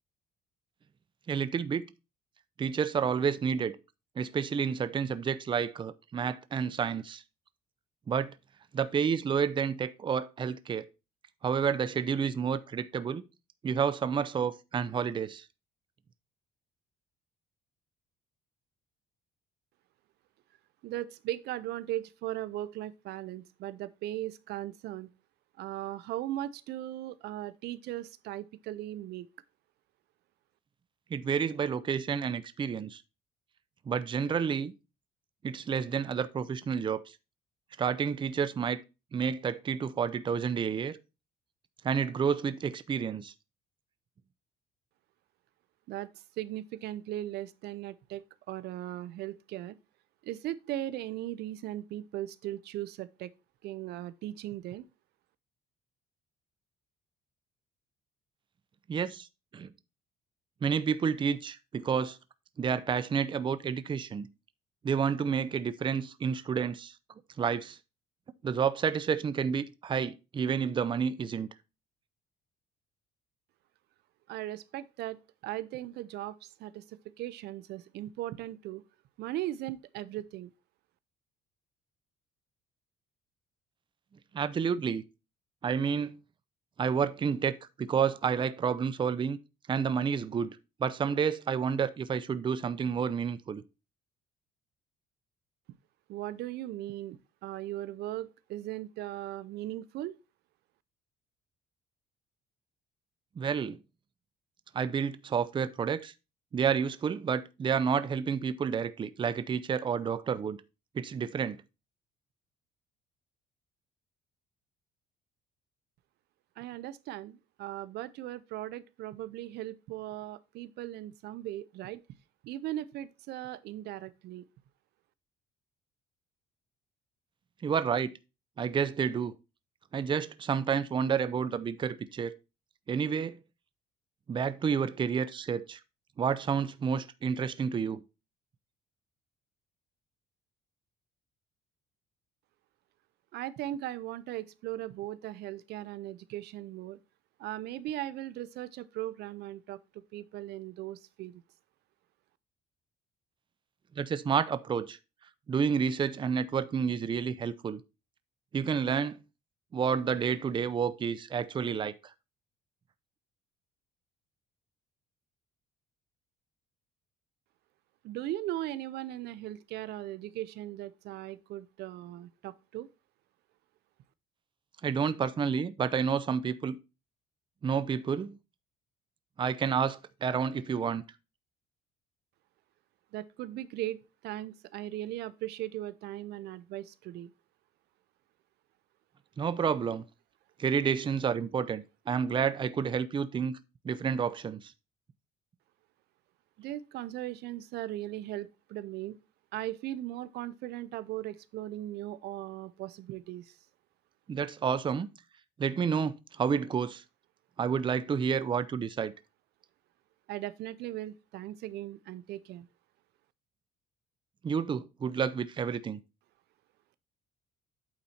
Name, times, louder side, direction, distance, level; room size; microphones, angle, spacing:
voice 1, 1.3-1.9 2.6-3.7 4.2-7.2 8.1-8.3 8.7-10.8 11.4-13.3 13.6-15.4 31.1-33.0 33.9-34.7 35.4-37.0 37.8-38.8 39.1-41.0 41.8-43.3 58.9-59.3 59.5-59.7 60.6-62.2 62.6-64.3 64.8-66.9 67.4-67.8 68.4-71.5 84.3-85.0 85.6-86.1 86.8-89.4 89.7-93.6 103.4-103.8 104.7-106.1 106.5-110.6 110.9-111.6 127.6-128.1 128.6-129.3 129.9-132.3 132.9-133.4 134.3-135.8 136.2-138.0 154.0-155.0 155.5-157.8 158.5-159.2 159.7-161.9 174.8-176.8 177.6-178.3 179.4-181.0 189.4-190.0 190.6-193.6 193.8-194.7 204.3-205.1 205.6-207.0 207.6-209.1 214.4-216.0, right 7 dB, 30° right, 0.5 m, -30 dB
voice 2, 20.8-25.1 25.6-29.3 45.9-49.8 50.2-53.3 53.6-54.9 74.3-75.2 75.4-78.8 79.2-80.5 96.1-100.2 116.6-122.0 122.4-124.4 143.3-147.0 147.4-151.4 168.0-172.9 183.1-187.3 196.6-199.2 199.5-203.6 210.3-212.7, right 14 dB, 75° right, 0.6 m, -38 dB
8.7 x 4.1 x 4.3 m
cardioid pair, 110°, 17 cm